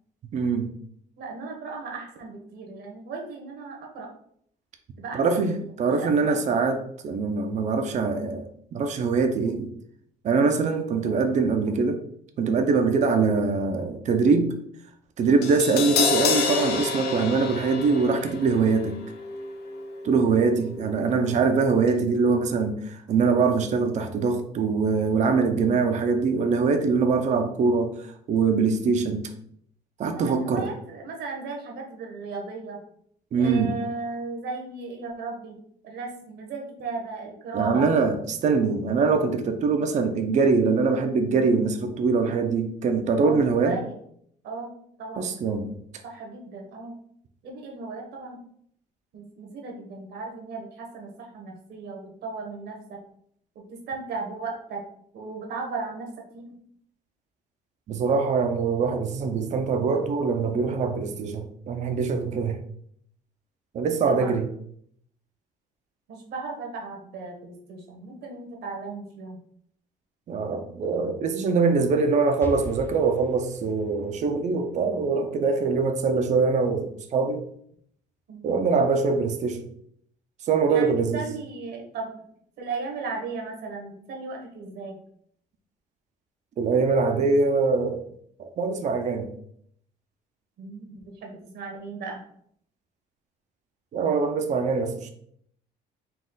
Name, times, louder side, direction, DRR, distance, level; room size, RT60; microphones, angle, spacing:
voice 1, 0.3-0.7 5.1-9.7 10.2-12.0 12.4-14.5 15.2-18.9 20.0-27.9 28.3-29.3 30.0-30.7 33.3-33.7 37.5-43.8 45.2-45.7 57.9-62.6 63.7-64.5 70.3-77.4 78.4-79.6 80.5-81.2 86.6-88.0 88.4-89.3 93.9-95.1, right 4 dB, 45° right, 6 dB, 0.5 m, -23 dB
voice 2, 1.2-4.1 5.0-5.5 6.0-6.4 11.0-11.1 30.3-32.8 33.3-35.6 35.8-37.9 43.2-43.9 44.4-45.3 46.0-47.0 47.4-48.4 49.1-53.0 53.5-54.8 55.1-56.1 56.3-56.5 62.3-62.5 64.0-64.4 66.1-69.4 78.3-78.6 80.7-82.3 82.6-85.0 90.6-92.2, right 4 dB, 75° right, 1 dB, 1.2 m, -36 dB
Crash cymbal, 15.4-21.6 21.8-22.0, left 5 dB, 70° left, 0.6 m, -29 dB
Explosion, 72.4-76.2, left 1 dB, 10° left, 0.4 m, -41 dB
4.1 x 2.4 x 3.8 m, 0.67 s
cardioid pair, 110°, 17 cm